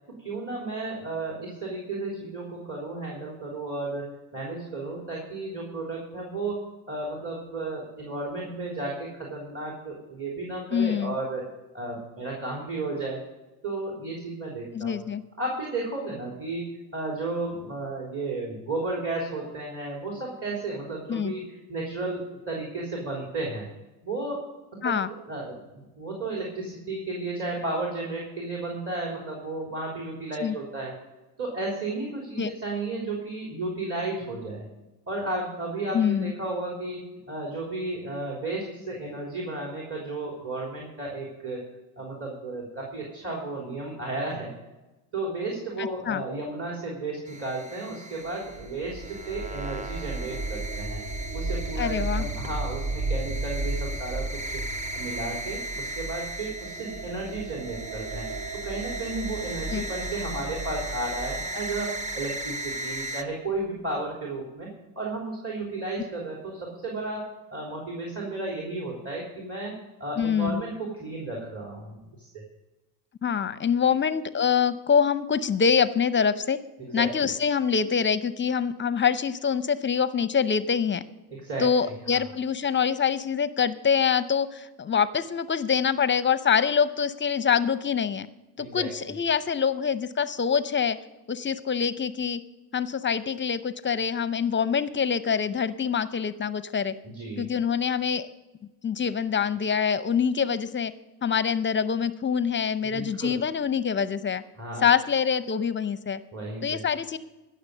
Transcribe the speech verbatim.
तो क्यों ना मैं अ, इस तरीके से चीज़ों को करूँ, हैंडल करूँ और मैनेज करूँ ताकि जो प्रोडक्ट है वो अ, मतलब एनवायरनमेंट में जाके खतरनाक ये भी ना करे हुँ। और अ, मेरा काम भी हो जाए। तो ये चीज़ मैं देखता जी, हूँ। जी। आप भी देखोगे ना कि अ, जो अ, ये गोबर गैस होते हैं, वो सब कैसे मतलब जो हुँ। भी नेचुरल तरीके से बनते हैं, वो हाँ। मतलब अ, वो तो इलेक्ट्रिसिटी के लिए चाहे पावर जनरेट के लिए बनता है मतलब वो वहाँ पे यूटिलाइज़ जी, होता है। तो ऐसे ही तो जी। चीज़ें चाहिए जो कि यूटिलाइज़ हो जाए। और अब अभी आपने हुँ। देखा होगा कि अ, जो भी अ, वेस्ट से एनर्जी बनाने का जो गवर्नमेंट का एक अ, मतलब काफ़ी अच्छा वो नियम आया है। तो वेस्ट वो अच्छा। अ, यमुना से वेस्ट निकालते हैं, उसके बाद वेस्ट से एनर्जी जनरेट करते हैं। उसे पूरा अरे वाह! एकदम हाँ, उसमें केमिकल ये सब सारा कुछ मिला के उसके बाद फिर उससे एनर्जी जनरेट करते हैं। तो कहीं न कहीं वो एनर्जी जी। बन के हमारे पास आ रहा है एज़ अ इलेक्ट्रिसिटी चाहे कोई भी पावर के रूप में और हम उसका यूटिलाइज़ कर रहे हैं। तो सबसे बड़ा अ, मोटिवेशन मेरा यही होता है कि मैं अ, हुँ। एनवायरनमेंट को क्लीन रख रहा हूँ इससे। हाँ, एनवायरनमेंट अ, को हम कुछ दें अपने तरफ से, ना कि एग्ज़ैक्टली, उससे हम लेते रहें क्योंकि हम हम हर चीज़ तो उनसे फ्री ऑफ नेचर लेते ही हैं। तो एग्ज़ैक्टली एयर हाँ। पोल्यूशन और ये सारी चीज़ें करते हैं तो वापस में कुछ देना पड़ेगा और सारे लोग तो इसके लिए जागरूक ही नहीं हैं। तो कुछ एग्ज़ैक्टली, ही ऐसे लोग हैं जिसका सोच है उस चीज़ को लेके कि हम सोसाइटी के लिए कुछ करें, हम एनवायरनमेंट के लिए करें, धरती माँ के लिए इतना कुछ करें। जी, क्योंकि उन्होंने हमें जीवन दान दिया है, उन्हीं के वजह से हमारे अंदर रगों में खून है, मेरा जो बिल्कुल, जीवन है उन्हीं के वजह से है। हाँ, साँस ले रहे हैं तो भी वहीं से है। वहीं तो ये से। सारी चीज़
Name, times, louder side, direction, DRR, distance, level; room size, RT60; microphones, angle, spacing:
voice 1, 0.1-6.6 6.9-11.5 11.7-13.2 13.6-15.0 15.4-16.7 16.9-23.7 24.0-25.0 25.3-30.9 31.4-34.7 35.1-41.7 42.0-44.5 45.1-51.0 51.3-54.6 54.9-58.3 58.5-67.2 67.5-69.7 70.0-72.4 76.8-77.1 81.3-82.2 88.6-88.9 97.0-97.5 102.8-103.4 104.6-104.9 106.3-106.8, right 2 dB, 30° right, -2 dB, 3.6 m, -33 dB
voice 2, 10.7-11.1 14.7-15.2 21.1-21.3 24.8-25.1 30.4-30.5 32.4-32.5 35.9-36.3 45.8-46.2 51.8-52.2 59.7-59.9 70.2-70.6 73.2-76.6 76.9-81.0 81.6-88.3 88.6-91.0 91.3-92.4 92.7-96.9 97.4-98.3 98.8-100.9 101.2-104.4 104.8-106.2 106.6-107.2, left 7 dB, 25° left, 15 dB, 0.6 m, -25 dB
sound 1, 47.3-63.2, right 1 dB, 15° right, 0.8 m, -37 dB
sound 2, 48.3-63.1, right 2 dB, 50° right, 1.4 m, -35 dB
16.0 x 6.7 x 6.7 m, 1.1 s
supercardioid pair, 75°, 42 cm